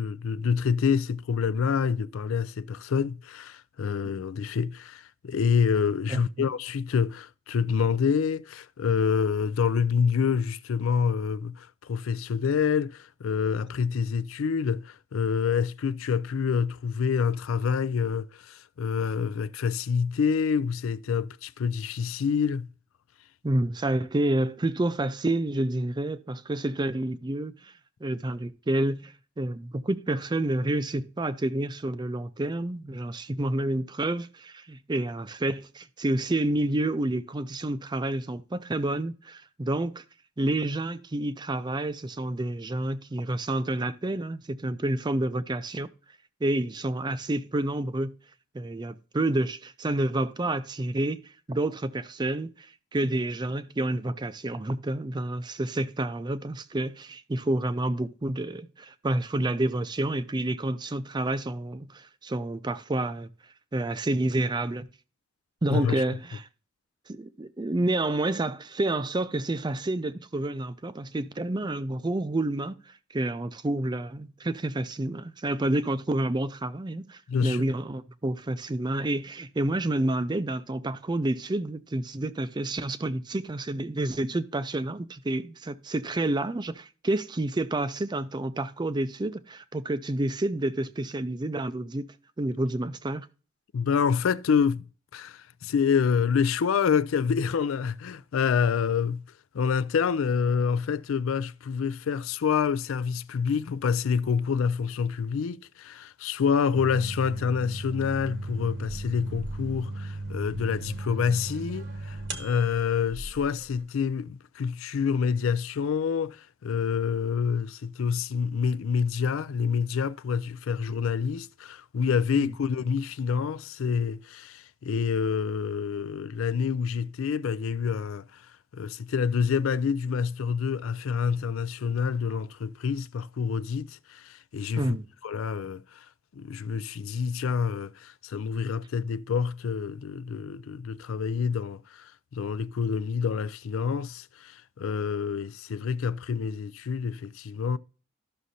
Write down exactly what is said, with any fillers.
de, de traiter ces problèmes-là et de parler à ces personnes, euh, en effet. Et euh, je voulais ensuite te demander, euh, dans le milieu justement euh, professionnel, euh, après tes études, euh, est-ce que tu as pu euh, trouver un travail euh, euh, avec facilité ou ça a été un petit peu difficile? Hmm, Ça a été euh, plutôt facile, je dirais, parce que c'est un milieu euh, dans lequel euh, beaucoup de personnes ne réussissent pas à tenir sur le long terme. J'en suis moi-même une preuve. Et en fait, c'est aussi un milieu où les conditions de travail ne sont pas très bonnes. Donc, les gens qui y travaillent, ce sont des gens qui ressentent un appel, hein. C'est un peu une forme de vocation et ils sont assez peu nombreux. Euh, il y a peu de, ch- ça ne va pas attirer d'autres personnes que des gens qui ont une vocation dans, dans ce secteur-là parce que il faut vraiment beaucoup de, ben, il faut de la dévotion et puis les conditions de travail sont, sont parfois euh, assez misérables. Donc, Ouais, je euh, comprends. néanmoins, ça fait en sorte que c'est facile de trouver un emploi parce qu'il y a tellement un gros roulement qu'on trouve là très, très facilement. Ça ne veut pas dire qu'on trouve un bon travail, hein, Bien mais sûr. oui, on, on trouve facilement. Et, et moi, je me demandais, dans ton parcours d'études, tu disais que tu as fait sciences politiques, hein, c'est des, des études passionnantes, puis t'es- ça- c'est très large. Qu'est-ce qui s'est passé dans ton parcours d'études pour que tu décides de te spécialiser dans l'audit au niveau du master? Ben, en fait, euh, c'est euh, les choix euh, qu'il y avait en, a- euh, en interne. Euh, en fait, euh, bah, je pouvais faire soit le service public pour passer les concours de la fonction publique, soit relations internationales pour euh, passer les concours euh, de la diplomatie, euh, soit c'était culture, médiation, euh, c'était aussi mé- médias, les médias pour être, faire journaliste, où il y avait économie, finance et et euh, l'année où j'étais, bah, il y a eu un, euh, c'était la deuxième année du Master deux Affaires internationales de l'entreprise, parcours audit. Et j'ai vu, Hmm. voilà, euh, je me suis dit, tiens, euh, ça m'ouvrira peut-être des portes euh, de, de, de, de travailler dans, dans l'économie, dans la finance. Euh, et c'est vrai qu'après mes études, effectivement,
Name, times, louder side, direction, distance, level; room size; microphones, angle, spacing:
voice 1, 0.0-22.7 65.7-66.0 77.3-77.6 93.7-94.8 95.1-99.2 99.5-128.4 128.7-135.0 135.2-136.1 136.4-147.8, left 6 dB, 80° left, 0.4 m, -27 dB
voice 2, 6.1-6.5 23.4-27.7 28.0-40.0 40.4-45.9 46.4-48.2 48.5-63.3 63.7-64.9 65.6-66.5 67.1-72.8 73.1-92.1 92.4-93.3 122.4-122.5 134.8-135.0, right 1 dB, 20° right, 0.4 m, -29 dB
sound 1, 106.7-113.8, right 2 dB, 60° right, 1.2 m, -36 dB
13.0 x 6.2 x 2.7 m
head